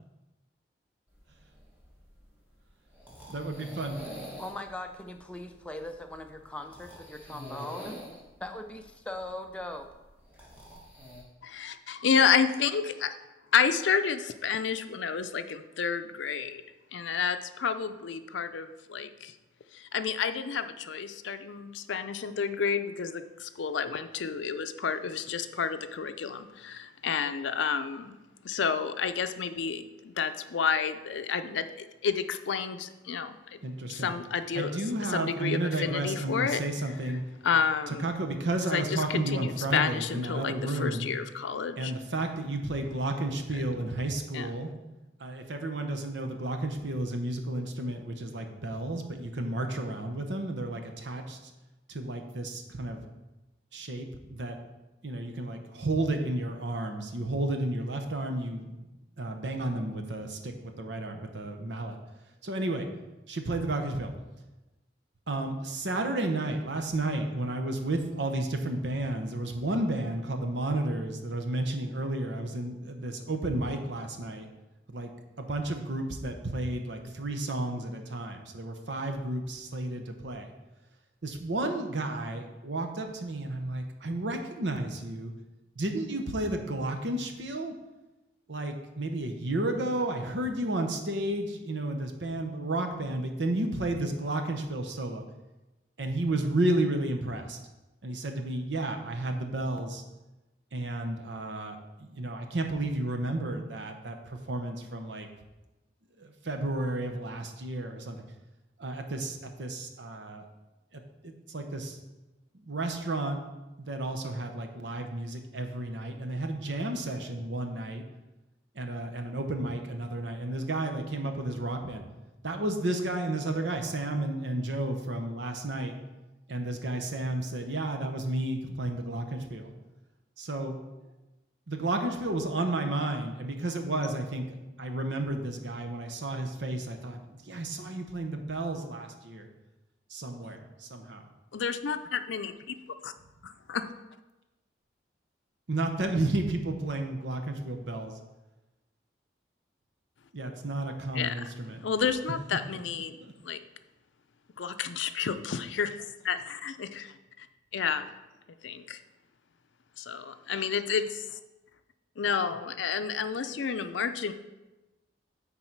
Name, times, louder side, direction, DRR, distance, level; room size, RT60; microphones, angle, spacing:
sound 1, 1.1-11.2, equal, 10° right, 1.3 m, -47 dB
voice 1, 3.3-4.0 33.6-34.1 34.5-37.2 38.0-41.1 41.8-44.7 45.2-51.4 51.9-53.0 53.7-54.6 55.0-58.9 59.2-62.0 62.4-62.9 63.3-64.1 65.3-74.5 74.9-75.1 75.4-80.5 81.2-85.3 85.8-87.7 88.5-95.2 96.0-97.6 98.0-100.0 100.7-104.2 104.5-105.3 106.2-108.2 108.8-110.5 110.9-112.0 112.6-113.4 113.8-118.0 118.8-122.0 122.4-125.9 126.5-129.7 130.4-130.8 131.7-134.4 134.8-139.5 140.1-141.2 145.7-148.2 150.3-151.8 153.2-153.3, right 2 dB, 75° right, 5 dB, 0.9 m, -32 dB
voice 2, 4.4-8.0 8.4-9.9, left 1 dB, 5° left, 5 dB, 0.4 m, -40 dB
voice 3, 11.5-13.2 13.5-16.6 16.9-19.3 19.7-28.2 28.4-33.6 33.8-34.8 35.1-36.6 37.4-38.1 38.6-41.9 43.5-43.6 44.3-44.5 141.5-142.8 143.0-143.1 143.4-143.9 151.1-151.4 151.8-153.2 153.4-153.6 154.6-157.5 157.7-158.1 158.6-159.0 160.0-161.4 162.2-164.3, left 6 dB, 85° left, 10 dB, 0.5 m, -30 dB
9.6 x 4.0 x 4.5 m, 1.1 s
head